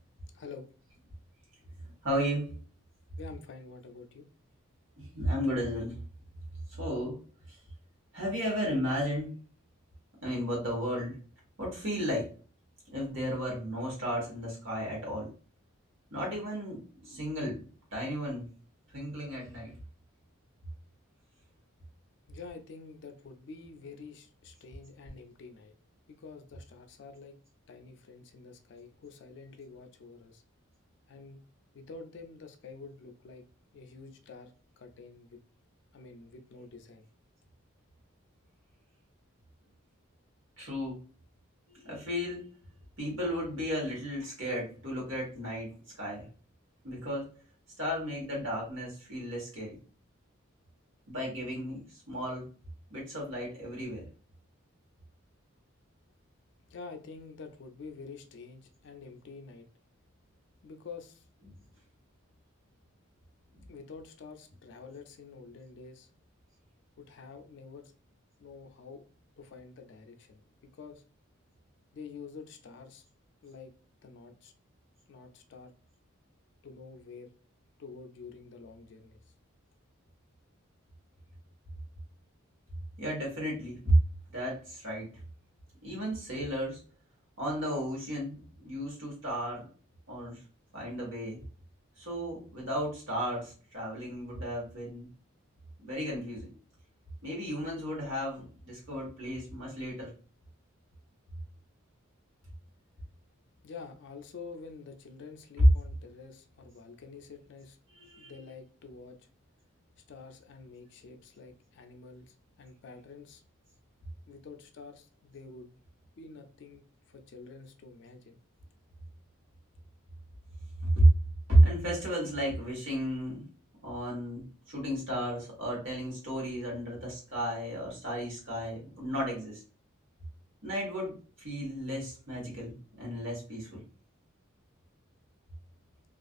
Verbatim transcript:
Hello. How are you? Yeah, I'm fine. What about you? I'm good as well. So, have you ever imagined, I mean, what the world would feel like if there were no stars in the sky at all? Not even single, tiny one twinkling at night. Yeah, I think that would be very s- strange and empty night because the stars are like tiny friends in the sky who silently watch over us. And without them, the sky would look like a huge dark curtain with, I mean, with no design. True, I feel people would be a little scared to look at night sky because stars make the darkness feel less scary by giving small bits of light everywhere. Yeah, I think that would be very strange and empty night because without stars, travelers in olden days would have never know how to find the direction because they used stars like the North, North Star to know where to go during the long journeys. Yeah, definitely. That's right. Even sailors on the ocean used to star or find a way. So without stars, traveling would have been very confusing. Maybe humans would have discovered place much later. Yeah, also when the children sleep on terrace or balconies at night, they like to watch stars and make shapes like animals and patterns. Without stars, there would be nothing for children to imagine. And festivals like wishing on shooting stars or telling stories under the sky or starry sky would not exist. Night would feel less magical and less peaceful.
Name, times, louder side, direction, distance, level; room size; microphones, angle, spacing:
voice 1, 0.3-0.7 3.2-4.3 22.3-25.7 26.1-27.4 27.7-30.4 31.1-31.4 31.7-33.4 33.7-35.4 35.9-37.1 56.6-59.6 60.6-61.3 63.7-66.1 67.0-67.9 68.4-69.0 69.4-71.0 71.9-73.0 73.4-73.7 74.0-74.5 75.1-75.7 76.6-77.3 77.8-79.2 103.6-107.8 108.2-109.2 110.1-113.4 114.3-115.8 116.2-118.4, left 4 dB, 55° left, 0.3 m, -48 dB
voice 2, 1.8-2.5 5.0-6.0 6.7-7.2 7.5-7.6 8.1-9.4 10.2-11.2 11.6-12.3 12.9-15.3 16.1-17.6 17.9-18.5 18.9-19.8 40.6-41.0 41.7-42.5 43.0-46.3 46.8-47.3 47.8-49.8 51.1-52.5 52.9-54.1 63.5-63.6 83.0-84.0 84.3-85.1 85.8-86.8 87.4-89.7 90.1-90.4 90.7-91.4 92.0-95.1 95.8-96.6 97.2-100.1 107.9-108.3 120.8-121.1 121.5-123.4 123.8-129.6 130.6-133.8, right 1 dB, 65° right, 1.3 m, -32 dB
2.5 x 2.4 x 2.4 m
head